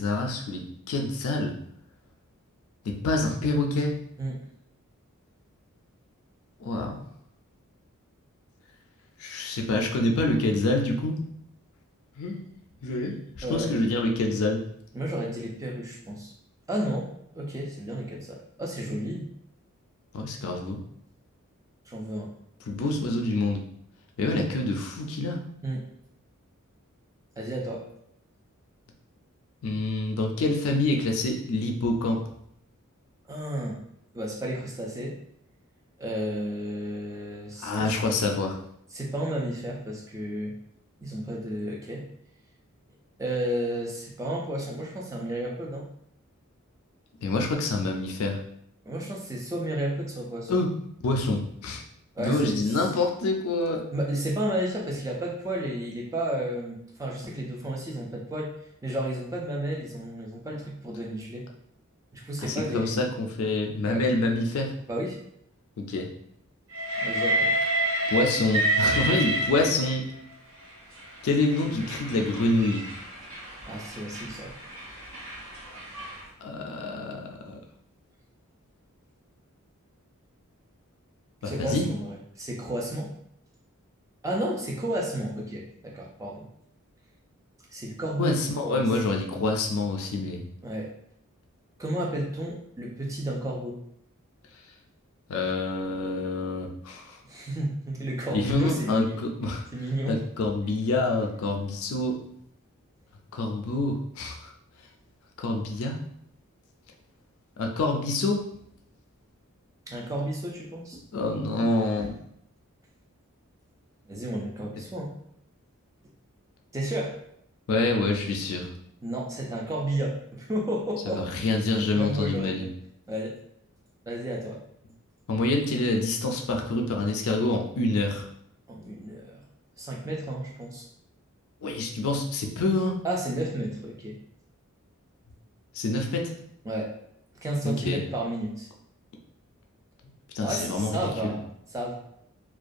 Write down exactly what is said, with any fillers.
Zaras ou les Quetzals n'est pas un perroquet? Mm. Waouh. Je sais pas, je connais pas le Quetzal du coup. Mmh, joli. Je pense euh, que je vais dire le Quetzal. Moi j'aurais été les perruches, je pense. Ah non, ok, c'est bien les Quetzal. Ah, c'est joli. Ouais, c'est grave beau. J'en veux un. Plus beau oiseau du monde. Mais ouais, la queue de fou qu'il a. Mmh. Vas-y, à toi. Mmh, dans quelle famille est classé l'hippocampe? Ah, bah, c'est pas les crustacés. Euh, ah, je crois savoir. C'est pas un mammifère parce que ils ont pas de. Ok. Euh, c'est pas un poisson. Moi je pense que c'est un myriapode, non? Et moi je crois que c'est un mammifère. Moi je pense que c'est soit myriapode soit poisson. Euh, poisson. Ouais, non, je dis n'importe quoi. Bah, c'est pas un mammifère parce qu'il a pas de poils et il est pas. Euh... Enfin, je sais que les dauphins aussi ils ont pas de poils, mais genre ils ont pas de mamelles, ils ont, ils ont pas le truc pour donner du lait. Du coup, c'est ah, c'est comme des... ça qu'on fait mamelle mammifère? Bah oui. Ok. Poisson. En vrai, il poisson. Quel est le nom du cri de la grenouille? Ah, c'est aussi ça. Euh... Bah, vas-y. Ouais. C'est croassement. Ah non, c'est coassement. Ok, d'accord, pardon. C'est le corbeau. Croassement, ouais, moi j'aurais dit croassement aussi, mais. Ouais. Comment appelle-t-on le petit d'un corbeau? Euh. Le corbeau, c'est un, co... un corbillard, un corbiceau, un corbeau, un corbillard, un corbiceau. Un corbiceau, tu penses? Oh non. Vas-y, on a un corbiceau. Hein. T'es sûr? Ouais, ouais, je suis sûr. Non, c'est un corbillard. Ça veut rien dire, j'ai jamais entendu de ma vie. Ouais. Vas-y, à toi. En moyenne, quelle est la distance parcourue par un escargot en une heure? En une heure. cinq mètres, hein, je pense. Oui, tu penses c'est peu, hein? Ah, c'est neuf mètres, ok. C'est neuf mètres? Ouais. quinze centimètres okay. par minute. Putain, ah, c'est vraiment ça va. Ça va.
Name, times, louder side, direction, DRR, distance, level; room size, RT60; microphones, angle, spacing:
voice 1, 0.0-1.5 2.8-4.0 6.6-7.0 9.2-11.2 12.2-12.4 12.8-14.6 20.1-20.8 22.7-23.6 24.2-25.4 29.6-32.2 37.6-38.6 47.2-48.4 50.5-50.7 51.0-51.8 52.2-53.8 62.4-64.7 65.8-66.1 68.1-70.1 71.2-72.8 76.4-77.6 81.4-81.9 88.2-90.4 95.3-97.2 98.3-99.6 100.1-102.2 103.3-104.5 105.4-106.0 107.6-108.4 111.1-112.1 117.7-118.7 121.1-122.7 125.3-128.3 131.6-133.0 135.7-136.3 137.6-138.0 140.3-141.0 141.2-141.3, left 2 dB, 70° left, 2 dB, 0.4 m, -27 dB
voice 2, 14.9-16.3 16.7-19.3 21.9-22.3 25.6-25.8 27.4-27.9 33.3-33.8 34.1-35.2 36.0-37.9 38.9-40.6 41.0-42.1 43.2-45.9 48.9-50.6 52.2-52.9 53.9-58.5 58.8-61.5 62.1-63.1 63.8-64.1 64.9-65.2 67.0-67.6 73.7-74.5 81.4-83.1 84.2-86.5 87.7-88.4 88.6-88.8 90.6-90.9 91.8-93.8 97.2-99.2 99.7-100.2 109.9-111.0 112.0-112.1 114.1-115.1 116.7-117.2 119.0-122.7 123.1-123.4 124.1-124.6 128.7-129.4 129.8-130.9 133.0-134.2 136.7-136.9 137.4-138.7 140.4-141.5 141.7-142.0, right 1 dB, 15° right, -2 dB, 0.4 m, -32 dB
Train, 66.7-70.1 71.0-76.2, right 1 dB, 65° right, 0.9 m, -29 dB
2.4 x 2.2 x 2.5 m, 0.70 s
head